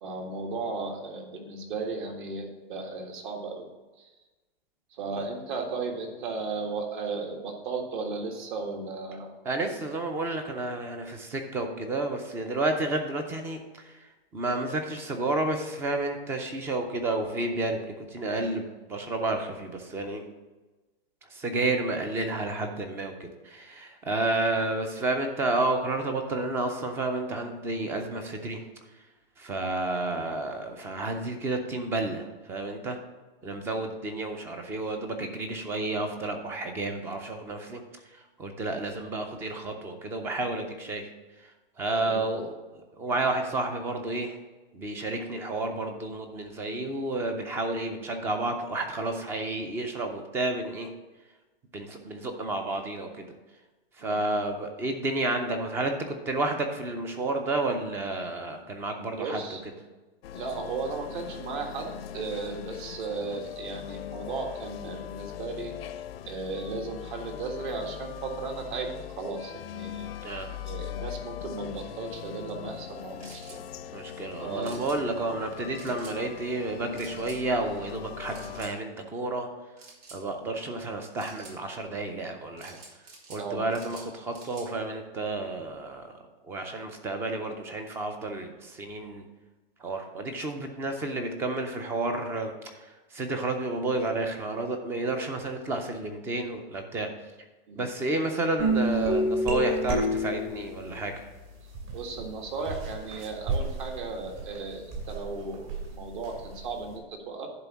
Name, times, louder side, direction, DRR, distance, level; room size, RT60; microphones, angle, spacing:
voice 1, 0.0-3.7 4.0-4.1 4.9-9.3 33.4-33.6 41.9-42.4 54.0-54.2 59.2-59.6 60.3-65.7 66.3-70.1 70.6-73.5 74.4-74.8 75.2-75.3 83.4-83.6 97.7-97.8 101.9-107.5, right 4 dB, 55° right, 2 dB, 1.8 m, -35 dB
voice 2, 9.5-14.1 14.3-20.2 21.3-28.6 29.4-33.0 33.4-37.8 38.4-41.1 41.8-42.6 43.0-44.4 44.7-50.9 51.7-53.2 54.0-59.4 70.2-70.6 73.9-79.5 80.1-82.8 83.3-86.1 86.4-89.2 89.8-97.1 97.8-101.3, right 2 dB, 10° right, 6 dB, 0.4 m, -31 dB
sound 1, 60.2-78.7, left 11 dB, 75° left, 0.6 m, -41 dB
sound 2, 73.2-73.6 74.6-75.0 75.7-76.2 76.9-77.4 78.3-78.7 79.8-80.2 81.2-81.6 82.6-83.4 83.7-84.7, right 3 dB, 80° right, 2.9 m, -49 dB
sound 3, 98.6-101.0 101.7-106.9, right 1 dB, 40° right, 2.6 m, -30 dB
10.5 x 3.7 x 7.0 m, 1.2 s
hypercardioid pair, 150°, 30 cm